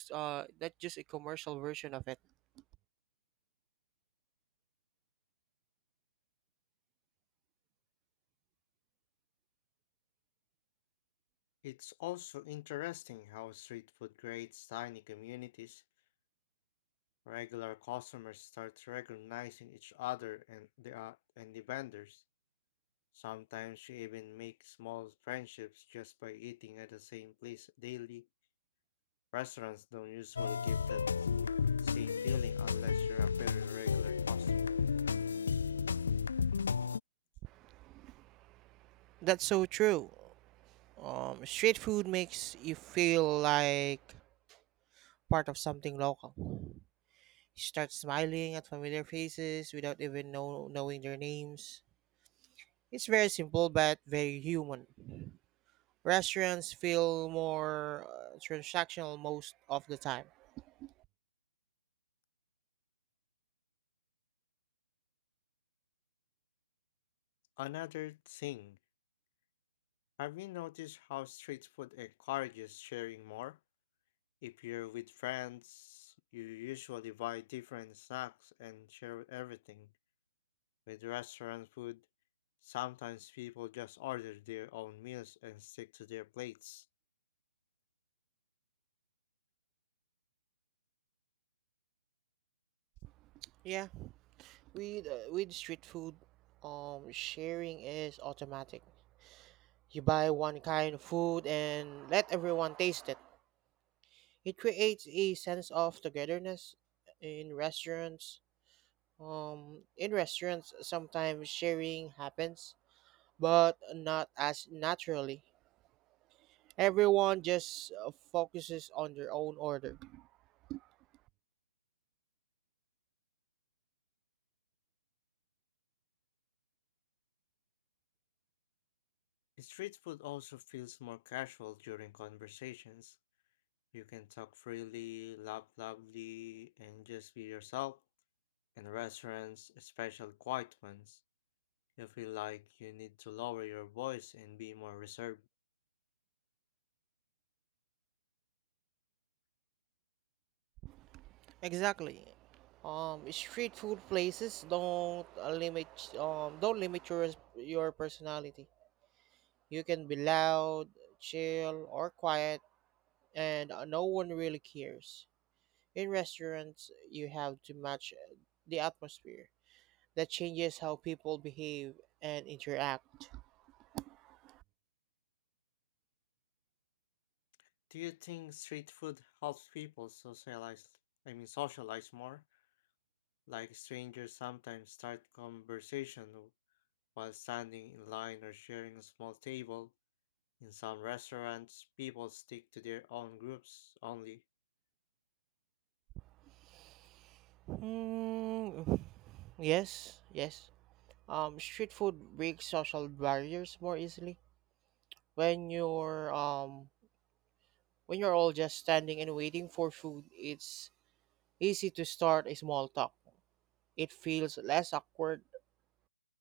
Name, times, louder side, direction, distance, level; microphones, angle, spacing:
voice 1, 0.0-2.2 37.4-38.2 39.2-40.3 41.0-44.2 44.5-44.6 45.0-46.7 47.6-51.8 52.9-55.3 56.0-60.3 93.6-94.1 94.4-96.1 96.6-98.8 99.2-99.5 99.9-103.3 104.1-106.7 107.2-108.4 109.2-112.7 113.4-115.4 116.8-120.2 120.7-120.8 151.6-152.3 152.8-158.5 159.7-160.9 161.2-162.6 163.3-165.2 166.0-168.3 168.7-169.4 169.7-169.8 170.2-171.9 172.2-173.4 173.9-174.6 196.6-197.4 197.7-199.1 199.6-200.7 201.3-204.3 205.4-206.9 208.1-210.9 211.6-213.1 214.0-215.4, right 18 dB, 15° right, 1.0 m, -35 dB
voice 2, 11.6-15.8 17.3-22.2 23.1-28.3 29.3-31.5 31.8-34.7 67.6-68.8 70.2-73.6 74.4-79.9 80.9-82.0 82.6-86.8 129.6-133.1 133.9-138.0 138.8-141.2 142.0-145.4 177.9-180.9 181.2-182.4 183.5-186.5 187.2-189.9 190.6-194.4, left 18 dB, 25° left, 4.5 m, -44 dB
sound 1, 30.4-37.0, left 6 dB, 55° left, 1.2 m, -32 dB
hypercardioid pair, 165°, 0 cm